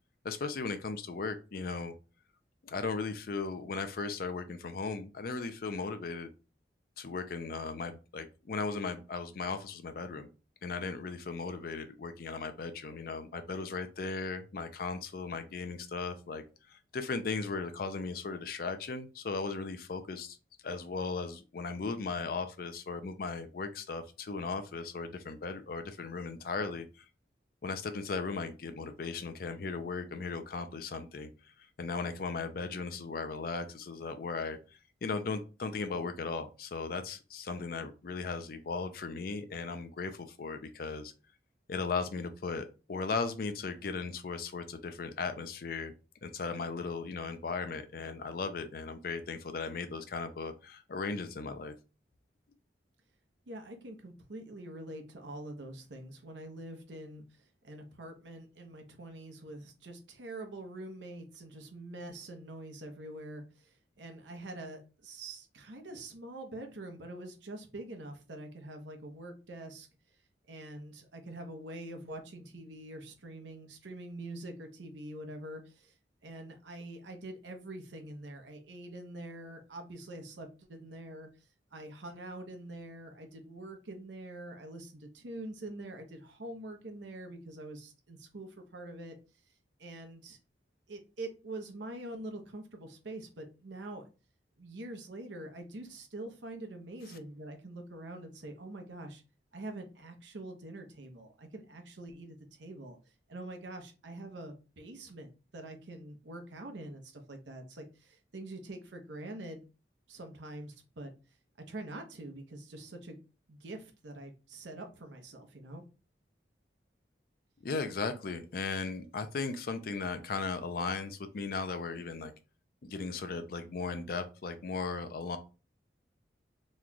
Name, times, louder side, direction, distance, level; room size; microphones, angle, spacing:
voice 1, 0.2-1.9 2.6-6.3 7.0-10.3 10.6-20.4 20.6-27.1 27.6-31.3 31.8-34.6 35.0-41.1 41.7-45.9 46.2-51.7 117.6-122.3 122.8-125.4, left 4 dB, 55° left, 0.4 m, -37 dB
voice 2, 53.5-69.9 70.5-75.9 76.2-81.3 81.7-89.2 89.8-90.4 90.9-94.0 94.6-99.2 99.5-103.0 103.3-109.7 110.1-111.1 111.7-113.2 113.5-115.8, right 1 dB, 85° right, 0.8 m, -45 dB
3.1 x 2.3 x 3.8 m
head